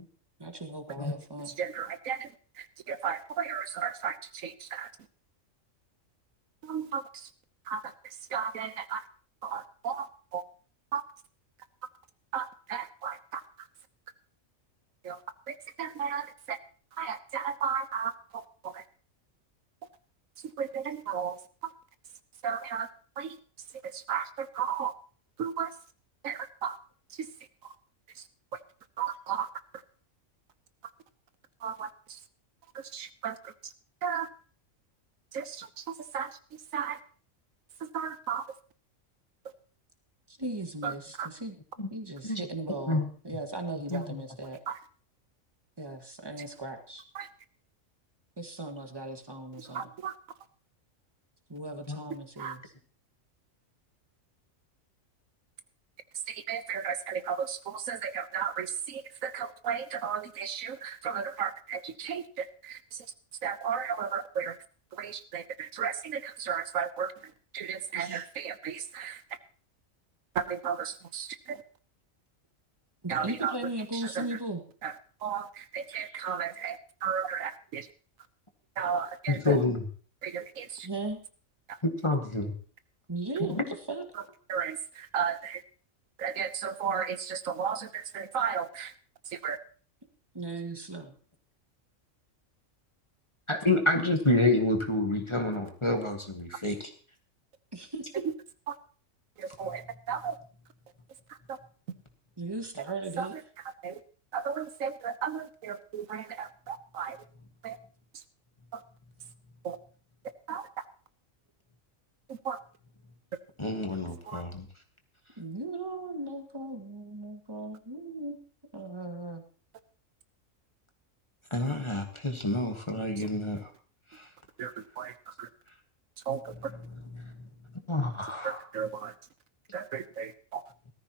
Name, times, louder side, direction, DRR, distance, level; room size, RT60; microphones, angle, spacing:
voice 1, 0.4-1.5 40.3-41.6 41.9-44.6 45.8-47.0 48.4-49.9 51.5-52.6 68.0-68.2 73.0-74.6 80.8-81.2 83.1-84.1 90.3-91.1 97.7-98.2 102.4-103.3 115.4-118.4 118.7-119.4, right 2 dB, 20° right, 5 dB, 1.8 m, -37 dB
voice 2, 1.4-4.9 6.6-7.3 7.6-9.0 9.4-10.4 10.9-11.0 12.3-13.7 15.0-16.6 16.9-18.8 20.4-21.7 22.4-22.9 23.2-23.4 23.8-24.9 25.4-25.7 26.2-26.8 27.1-27.3 27.6-27.7 28.1-28.3 28.5-28.6 29.0-29.5 31.6-32.2 32.7-33.7 34.0-34.3 35.3-37.0 37.8-38.5 40.8-41.3 44.7-44.8 46.4-46.5 47.1-47.3 49.6-50.2 52.4-52.6 56.1-63.1 63.4-64.6 64.9-69.2 70.3-71.6 73.1-73.6 73.9-74.4 74.8-77.9 78.8-79.6 80.2-80.9 81.7-81.8 84.1-85.6 86.2-88.9 89.2-89.6 98.2-98.3 98.7-98.8 99.4-100.4 101.3-101.6 103.2-104.0 104.3-107.2 107.6-107.8 108.1-108.2 108.7-108.8 109.6-109.8 110.5-110.8 112.3-112.6 114.3-114.4 123.2-123.3 124.6-125.5 126.2-126.7 128.4-129.1 129.7-130.6, right 7 dB, 85° right, 12 dB, 1.4 m, -35 dB
voice 3, 79.3-79.8 81.8-82.5 83.4-83.6 93.5-96.8 113.6-114.6 121.5-123.7 124.1-124.2 127.2-127.3 127.9-128.5, left 2 dB, 20° left, 4 dB, 1.5 m, -28 dB
18.5 x 13.5 x 3.0 m, 0.40 s
omnidirectional pair, 1.4 m